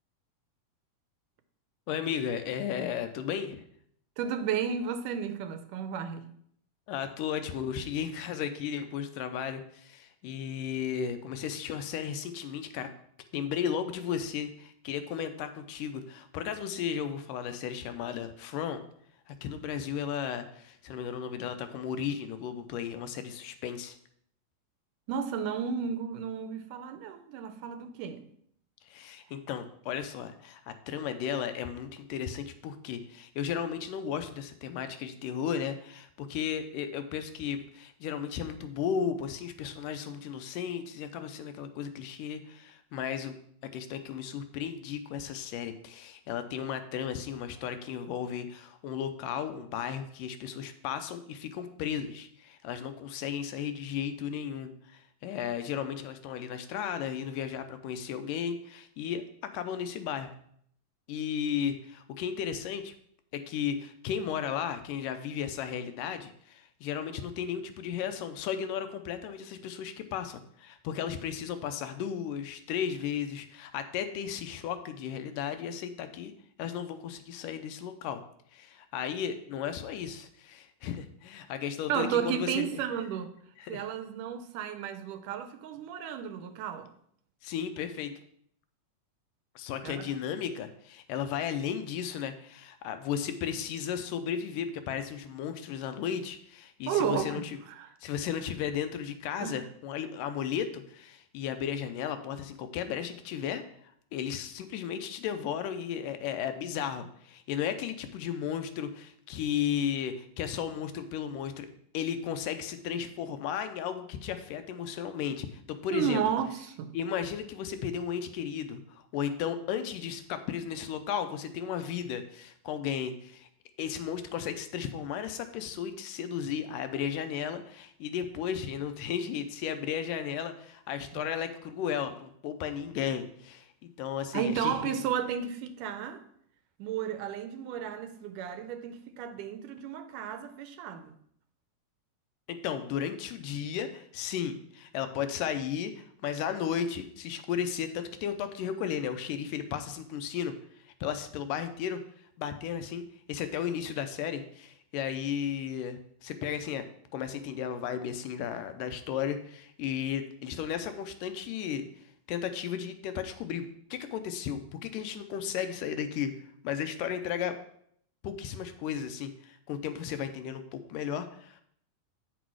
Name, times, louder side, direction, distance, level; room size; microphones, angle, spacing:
voice 1, 1.9-3.6 6.9-12.9 13.3-18.8 19.3-24.0 28.9-43.3 43.7-59.2 59.5-60.3 61.1-62.9 63.3-76.3 76.6-78.2 78.5-82.7 83.6-83.8 87.4-88.1 89.6-97.6 98.0-103.6 104.1-111.7 111.9-116.2 116.9-123.5 123.8-134.9 142.5-150.5 151.0-152.0 152.4-153.0 153.3-156.9 157.1-161.8 162.3-166.3 166.6-167.6 168.2-171.6, left 8 dB, 80° left, 2.2 m, -34 dB
voice 2, 4.2-6.3 25.1-28.2 81.9-83.3 83.7-86.9 89.8-90.1 96.9-97.9 99.4-99.6 115.9-117.0 131.1-131.2 134.3-136.2 136.8-141.1, right 8 dB, 80° right, 2.1 m, -33 dB
9.1 x 6.1 x 4.7 m
omnidirectional pair, 3.9 m